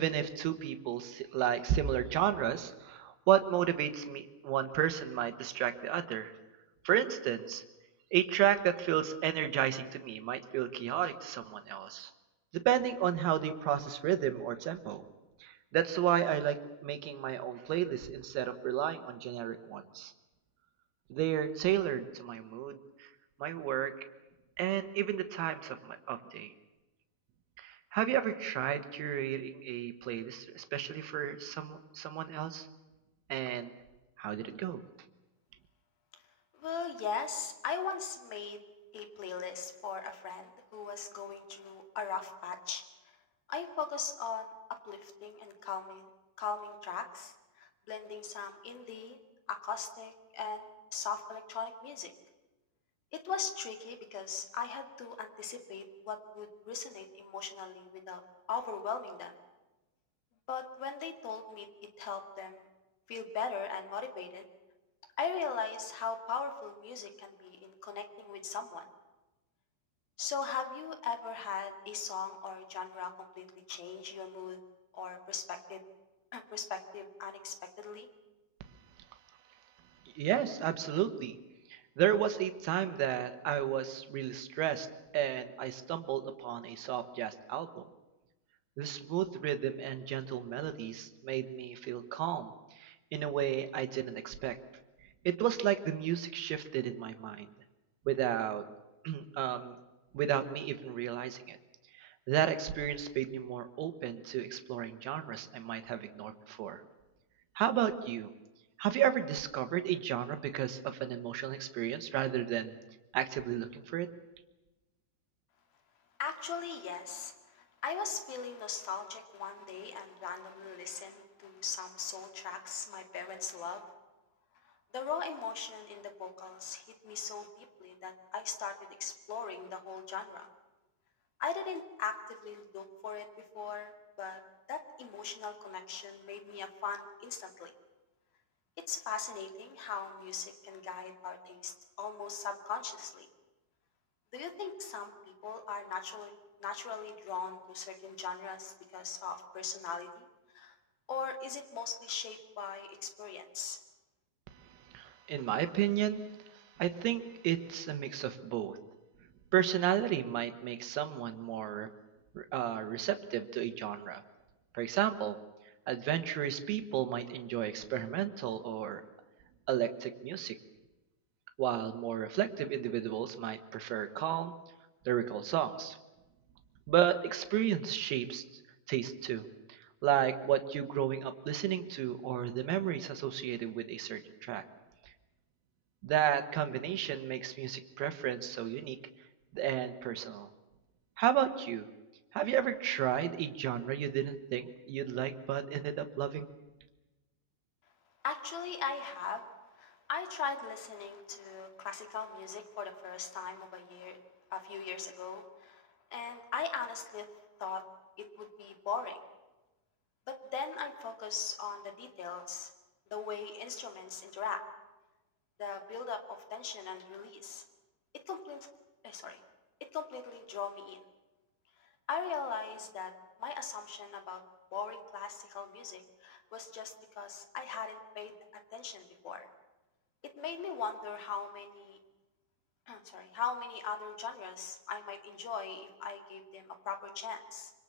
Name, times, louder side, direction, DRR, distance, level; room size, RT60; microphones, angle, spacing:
voice 1, 0.0-6.3 6.9-7.6 8.1-12.1 12.5-15.0 15.4-20.1 21.1-23.1 23.4-23.9 24.6-26.5 27.6-32.7 33.3-33.7 34.2-34.8 80.1-81.4 81.7-84.9 85.1-87.9 88.8-94.6 95.3-97.5 98.1-98.6 99.1-99.8 100.1-101.6 101.9-106.8 107.6-108.3 108.8-112.8 113.1-114.1 154.6-158.8 159.5-161.9 162.4-164.2 164.8-165.4 165.9-169.0 169.7-170.6 171.6-174.5 175.1-176.0 176.9-178.4 178.9-179.4 179.7-184.6 185.0-185.1 186.0-189.0 189.5-190.5 191.2-191.9 192.3-196.5, right 11 dB, 85° right, 9 dB, 4.2 m, -32 dB
voice 2, 36.5-38.6 38.9-42.8 43.5-46.0 46.4-49.2 49.5-52.1 53.1-58.2 58.5-59.3 60.5-61.7 62.0-62.7 63.1-64.4 65.2-68.9 70.2-74.6 74.9-75.8 76.3-78.1 116.2-123.8 124.6-130.5 131.4-133.9 134.2-134.4 134.7-137.7 138.9-143.3 144.3-145.1 145.4-146.3 146.6-150.2 150.6-150.8 151.1-153.8 198.2-199.5 199.7-204.2 204.5-207.3 207.6-207.8 208.2-209.2 210.3-212.7 213.1-214.6 215.6-217.6 218.3-218.7 219.0-219.4 219.9-221.0 222.1-223.1 223.4-224.4 224.7-228.3 228.7-229.5 230.4-232.0 232.9-237.7, left 6 dB, 55° left, 8 dB, 3.7 m, -39 dB
26.5 x 25.0 x 7.2 m, 1.1 s
omnidirectional pair, 5.9 m